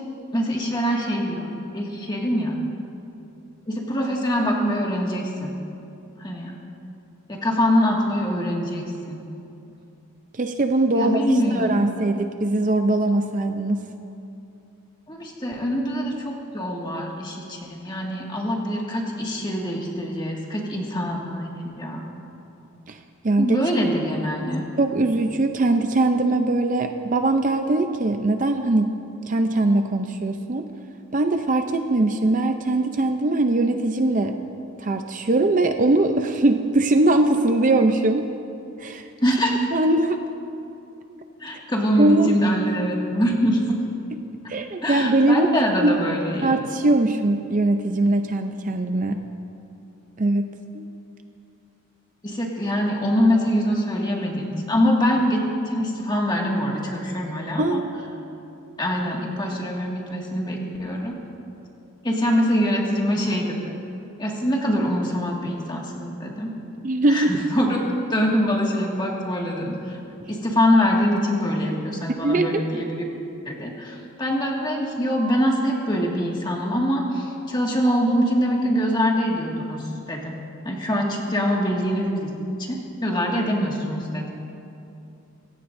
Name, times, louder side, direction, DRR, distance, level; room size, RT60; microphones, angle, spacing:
voice 1, 0.3-1.5 1.7-2.5 3.7-5.5 6.2-6.5 7.3-9.2 11.0-11.7 15.1-21.5 21.7-22.0 23.4-24.7 39.2-39.7 41.4-43.8 44.8-46.6 52.2-55.4 55.7-57.8 58.8-61.1 62.0-63.8 64.2-66.5 67.1-67.8 68.1-70.0 70.3-73.0 73.5-80.3 80.6-82.3 82.6-84.3, equal, 20° left, -2 dB, 1.9 m, -24 dB
voice 2, 10.3-13.8 22.9-23.0 23.2-23.6 24.8-28.9 29.3-30.7 31.1-34.3 34.8-38.3 38.8-39.1 39.7-40.2 42.0-42.3 44.5-45.5 45.8-45.9 46.4-49.2 50.2-50.5 50.7-50.9 57.6-57.9 66.8-67.3 72.2-72.6, right 2 dB, 35° right, 6 dB, 0.5 m, -21 dB
24.5 x 16.5 x 2.6 m, 2.8 s
head